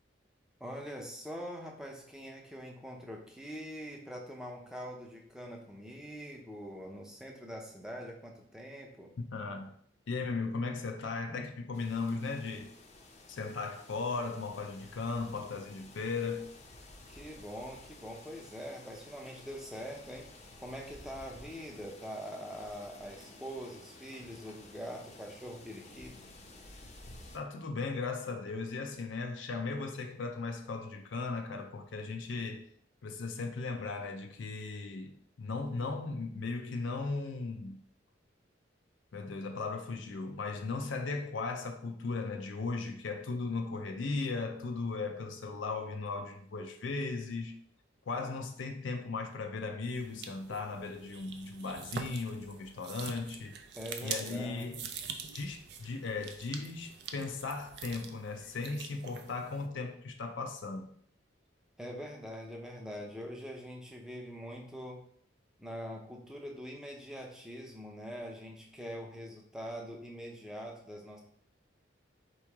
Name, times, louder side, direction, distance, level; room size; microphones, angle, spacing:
voice 1, 0.6-9.1 17.1-20.3 20.6-26.1 53.8-54.8 61.8-65.0 65.6-71.2, equal, 5° right, 0.6 m, -43 dB
voice 2, 9.2-9.7 10.1-12.7 13.3-16.5 27.3-32.6 33.0-37.8 39.1-47.5 48.1-53.6 54.0-54.8 55.3-60.9, left 3 dB, 75° left, 0.5 m, -37 dB
walking ambience forest autumn crunchy step walking leafes, 11.7-27.4, left 2 dB, 35° left, 0.6 m, -53 dB
sound 1, 50.0-59.7, right 6 dB, 60° right, 0.4 m, -45 dB
4.6 x 3.1 x 3.5 m
head